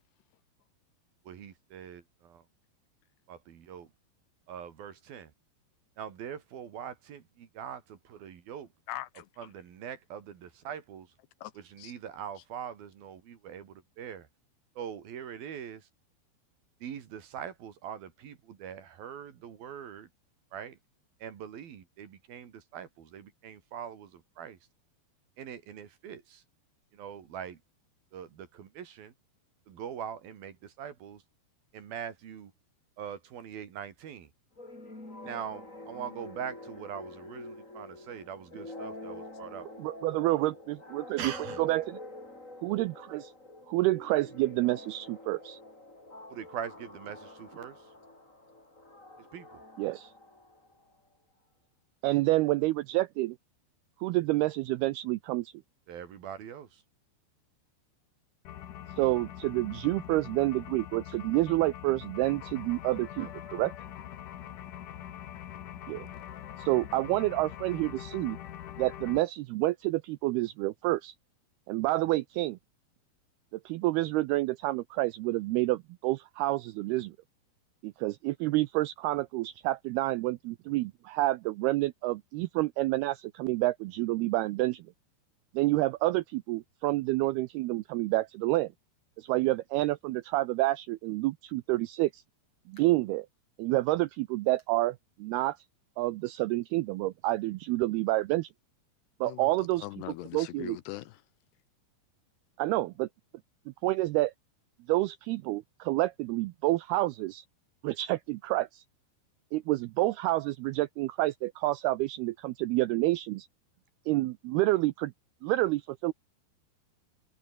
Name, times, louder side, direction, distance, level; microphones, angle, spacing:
voice 1, 1.2-2.5 3.3-3.9 4.5-5.3 6.0-8.7 9.4-11.1 11.6-14.3 14.8-15.9 16.8-20.1 20.5-20.8 21.2-24.6 25.4-26.4 26.9-27.6 28.1-29.1 29.7-31.2 31.7-32.5 33.0-34.3 35.2-39.7 41.2-41.6 46.3-47.9 49.2-49.6 55.9-56.8 63.2-63.3, right 8 dB, 60° right, 4.0 m, -42 dB
voice 2, 8.9-9.5 11.4-11.5 11.8-11.9 99.2-101.2, left 15 dB, 75° left, 2.8 m, -41 dB
FX Resonator Vox, 34.6-51.0, left 2 dB, 15° left, 6.6 m, -47 dB
voice 3, 39.8-41.3 41.6-42.0 42.6-43.3 43.7-45.6 49.8-50.1 52.0-53.4 54.0-55.5 59.0-63.7 65.9-66.1 66.6-68.4 68.8-71.1 71.7-72.6 73.7-77.1 77.8-84.8 85.5-88.7 89.2-92.2 92.7-93.3 93.6-95.6 96.0-98.5 99.2-99.9 100.3-100.8 102.6-103.1 103.8-104.3 104.9-107.5 107.8-108.8 109.5-113.5 114.1-115.1 115.4-116.1, right 18 dB, 85° right, 2.3 m, -28 dB
sound 1, 58.5-69.2, left 11 dB, 60° left, 2.6 m, -43 dB
sound 2, 92.8-93.2 93.7-93.8 94.6-94.9 95.2-95.3 95.8-95.9 97.0-97.1, left 3 dB, 30° left, 8.4 m, -65 dB
omnidirectional pair, 5.2 m